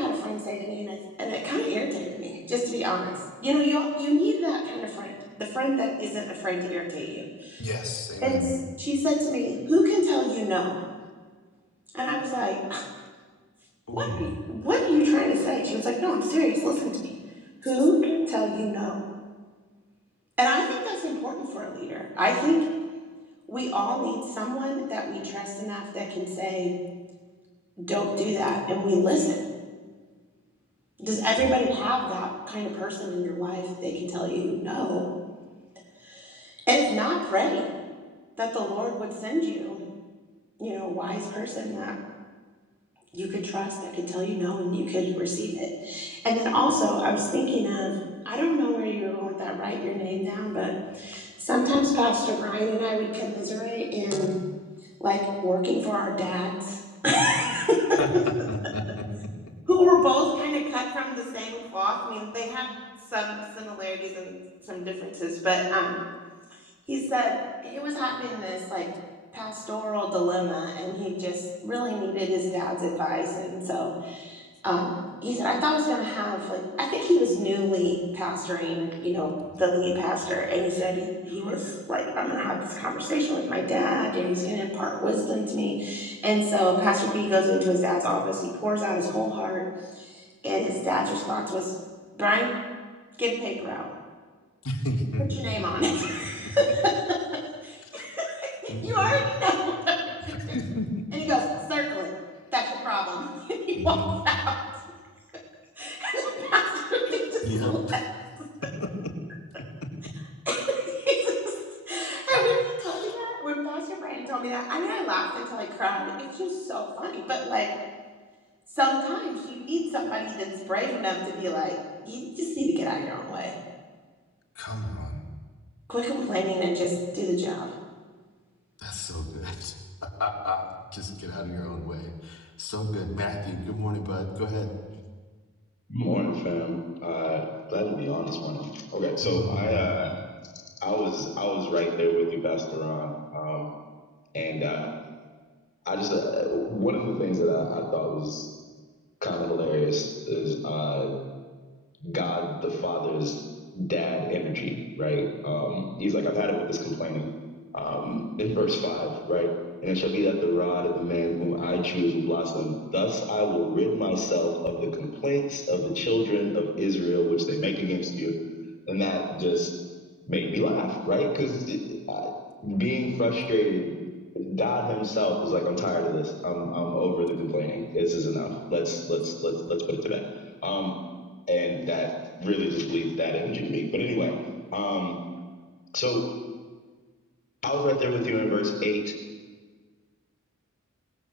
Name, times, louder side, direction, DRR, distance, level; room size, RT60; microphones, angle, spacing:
voice 1, 0.0-7.6 8.2-8.5 8.8-10.8 11.9-12.9 13.9-17.1 17.6-19.0 20.4-22.6 23.5-26.7 27.8-29.4 31.0-35.1 36.0-37.7 38.4-39.8 40.6-41.9 43.1-48.0 48.2-54.4 55.0-58.0 59.7-62.8 63.1-64.4 64.7-66.0 66.9-68.9 69.3-74.9 75.2-89.6 89.9-91.7 92.1-92.5 93.2-93.9 95.4-99.9 100.2-100.3 101.1-101.4 101.7-102.1 102.5-104.0 104.2-104.3 105.8-107.4 107.7-107.8 110.5-111.6 111.9-117.7 118.8-121.8 122.0-123.5 125.9-127.7, left 1 dB, 10° right, -1 dB, 6.8 m, -27 dB
voice 2, 7.6-8.5 13.9-14.3 31.4-31.5 57.9-58.1 58.5-59.1 59.4-59.5 94.6-95.8 97.9-98.1 98.7-99.2 100.4-101.3 103.7-104.1 107.4-108.0 108.8-109.1 112.8-113.2 124.6-125.2 128.8-129.7 130.0-134.7 139.2-139.8 141.4-141.5 148.7-148.8, left 1 dB, 85° left, 1 dB, 4.0 m, -32 dB
voice 3, 135.9-140.1 140.8-143.8 144.3-144.9 145.8-148.5 149.2-151.2 152.0-153.4 153.7-157.3 157.7-159.5 159.8-168.4 168.9-169.7 170.3-172.3 172.6-173.9 174.3-180.2 180.6-181.0 181.5-182.1 182.4-184.3 184.7-185.2 185.9-186.3 187.6-189.1, left 1 dB, 35° left, 5 dB, 5.0 m, -27 dB
27.5 x 21.0 x 8.4 m, 1.4 s
head